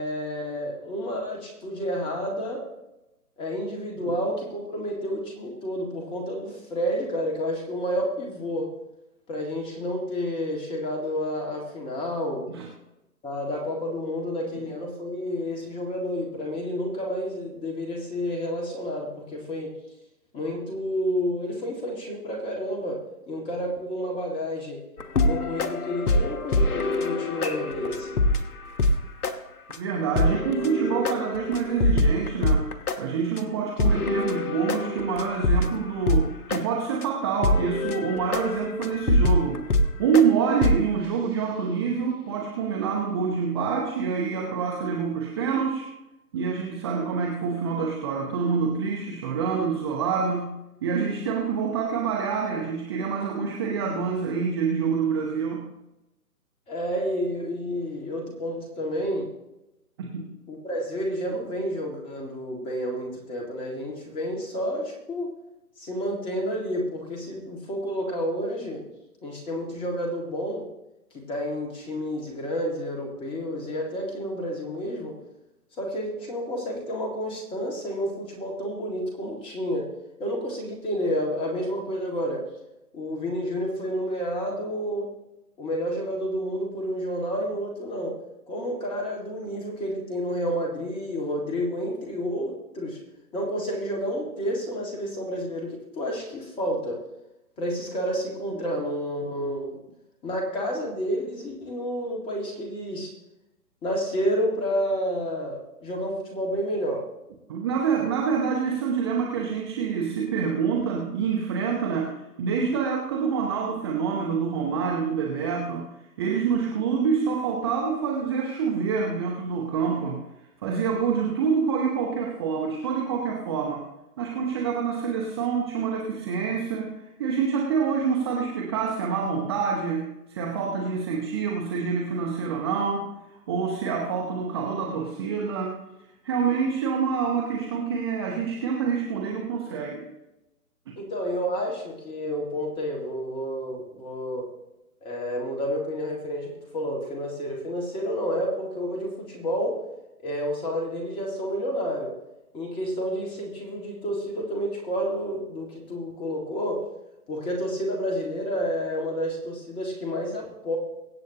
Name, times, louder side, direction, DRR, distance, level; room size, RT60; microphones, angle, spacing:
voice 1, 0.0-2.6 3.4-8.7 9.3-12.4 13.2-19.7 20.3-24.8 25.2-28.1 56.7-59.3 60.5-65.3 65.8-68.8 69.2-70.7 71.1-75.2 75.8-79.9 80.2-82.4 82.9-85.1 85.6-88.2 88.5-93.0 93.3-97.0 97.6-99.8 100.2-103.1 103.8-107.0 141.0-144.5 145.0-149.8 150.2-152.1 152.5-156.8 157.3-160.8, equal, 10° left, 0 dB, 1.8 m, -30 dB
sound 1, 25.0-29.0 29.2-29.3 29.7-29.8 30.2-33.0 33.4-33.5 33.8-36.3 36.5-36.6 37.0-37.1 37.4-40.2 40.6-40.8, left 2 dB, 70° left, 1.3 m, -24 dB
voice 2, 29.8-32.7 33.0-39.6 40.0-45.9 46.3-50.5 50.8-55.7 60.0-60.3 107.5-115.9 116.2-120.2 120.6-123.9 124.2-133.1 133.5-135.8 136.2-140.0 140.9-141.0, right 6 dB, 15° right, -1 dB, 0.8 m, -26 dB
24.0 x 8.0 x 2.9 m, 0.95 s
figure-of-eight pair, 145°, 46 cm